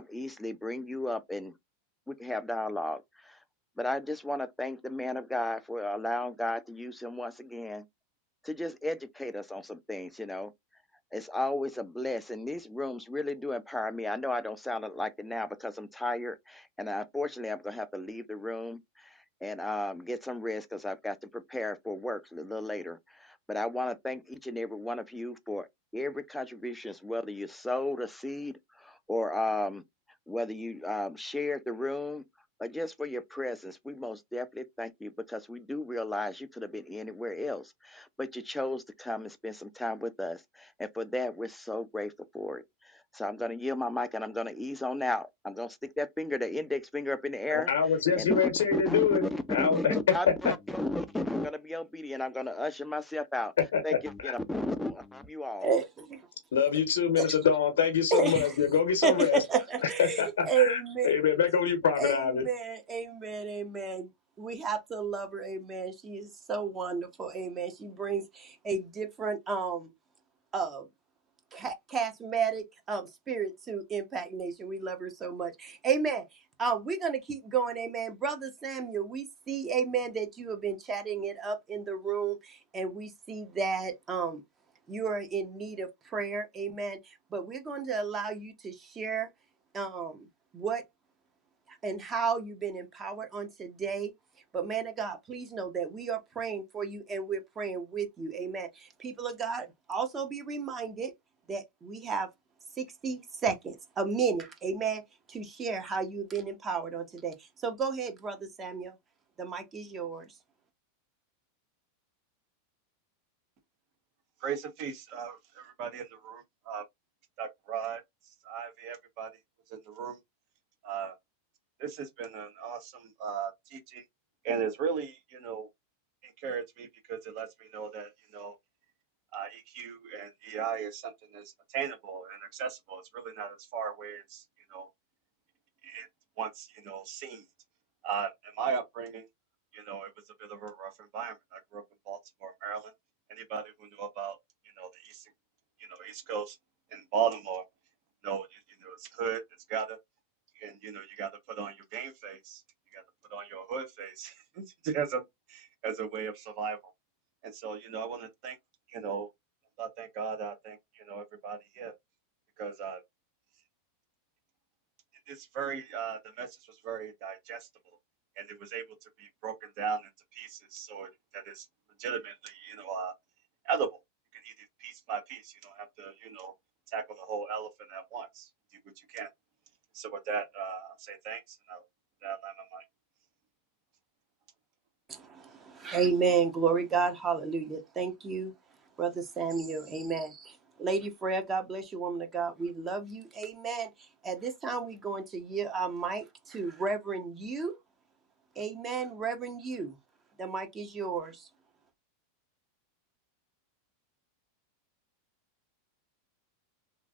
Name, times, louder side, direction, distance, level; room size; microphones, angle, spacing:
voice 1, 0.0-1.5 2.1-3.4 3.8-7.8 8.4-10.5 11.1-25.7 25.9-29.8 30.3-32.2 32.6-47.7 48.1-53.5 53.8-55.7, left 1 dB, 5° left, 0.4 m, -34 dB
voice 2, 47.5-49.2 49.5-49.9 50.3-50.5 53.7-54.3 56.5-59.4 60.0-62.4, left 7 dB, 85° left, 0.7 m, -25 dB
voice 3, 55.6-56.3 57.2-57.4 58.1-58.5 59.0-61.1 62.0-64.1 64.4-69.9 70.5-70.8 71.5-76.2 76.6-84.4 84.9-89.3 89.7-90.3 90.5-90.8 91.7-94.1 94.5-101.1 101.5-102.3 102.8-105.0 105.3-108.9 109.4-110.2 185.1-188.5 189.0-193.9 194.2-197.8 198.6-200.0 200.4-201.5, right 5 dB, 25° right, 0.8 m, -32 dB
voice 4, 114.4-116.8 117.4-118.0 118.4-119.3 119.7-120.2 120.8-121.2 121.8-124.0 124.4-125.7 126.2-128.5 129.3-131.4 131.7-134.4 134.7-134.9 135.8-136.1 136.4-137.4 138.0-139.3 139.7-140.1 140.4-142.9 143.3-144.4 144.6-145.3 145.8-146.6 146.9-147.6 148.2-149.4 149.7-150.0 150.5-152.6 152.9-153.0 153.3-155.2 155.5-156.8 157.4-158.6 158.9-159.3 159.8-161.9 162.6-163.0 165.3-167.7 168.4-171.7 172.0-173.1 173.6-173.9 174.3-176.5 176.9-178.5 179.1-179.3 179.9-181.8 182.2-182.8, right 6 dB, 50° right, 0.9 m, -37 dB
3.0 x 2.5 x 2.3 m
supercardioid pair, 125°, 0 cm